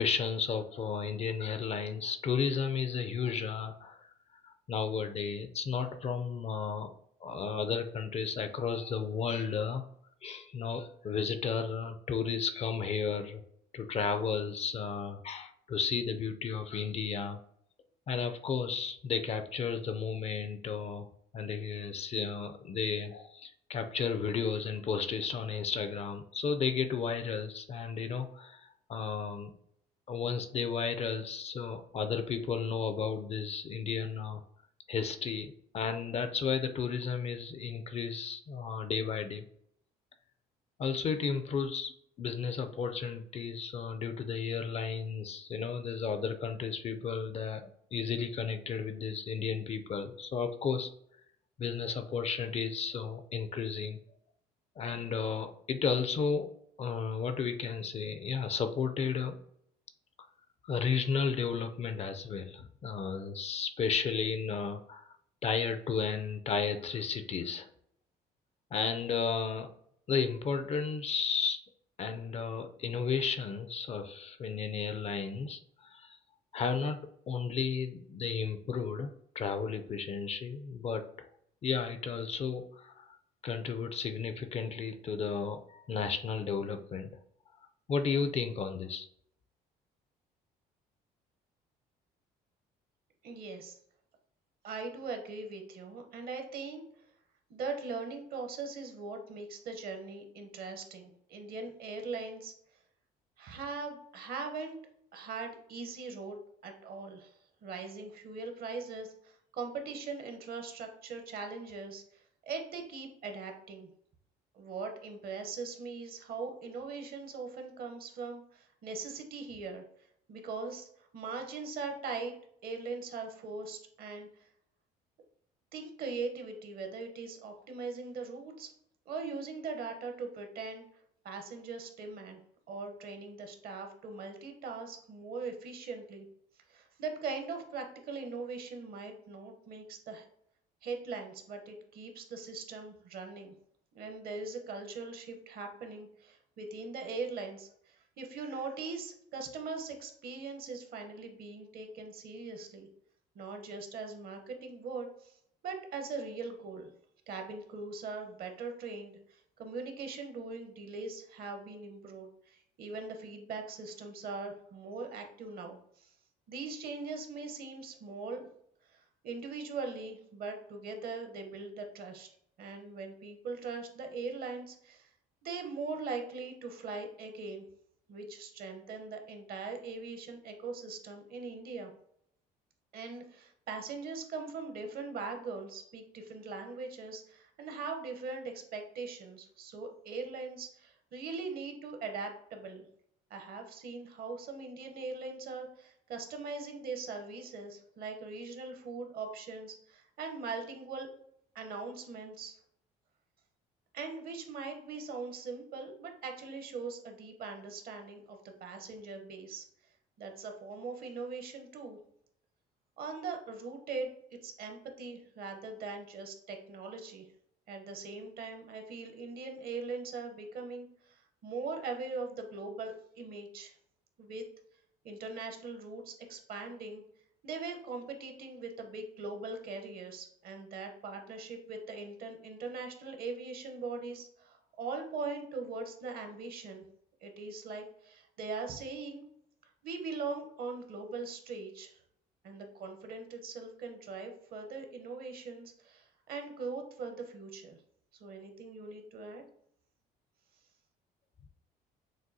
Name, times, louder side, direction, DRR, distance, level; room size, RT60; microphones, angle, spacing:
voice 1, 0.0-4.0 4.4-6.9 7.2-9.9 10.2-13.4 13.7-17.4 18.1-21.1 21.3-29.5 30.1-34.4 34.9-39.5 40.8-41.9 42.2-50.9 51.6-54.0 54.8-56.5 56.8-59.4 60.6-65.1 65.4-67.7 68.7-69.7 70.1-71.6 72.0-76.2 76.5-77.0 77.3-81.3 81.6-83.2 83.4-87.2 87.9-89.1, left 6 dB, 40° left, 9 dB, 0.4 m, -33 dB
voice 2, 93.2-93.8 94.6-96.8 97.5-102.5 103.4-104.8 105.1-107.3 107.6-113.9 114.5-119.8 120.3-122.3 122.6-124.5 125.7-128.7 129.1-130.8 131.2-132.4 132.7-136.3 136.7-140.3 140.8-143.5 143.9-152.9 153.3-155.4 155.6-156.9 157.3-166.1 166.5-168.5 168.9-172.3 172.6-175.1 175.4-177.7 178.1-181.9 182.9-192.9 193.3-201.1 201.5-202.6 203.9-209.7 210.2-212.0 213.0-217.3 217.7-223.8 224.2-224.5 225.0-227.0 227.4-236.8 237.2-239.3 239.8-242.0 242.4-247.8 248.2-249.4, right 4 dB, 60° right, 5 dB, 0.9 m, -41 dB
6.1 x 2.3 x 2.7 m, 0.69 s
cardioid pair, 110°, 17 cm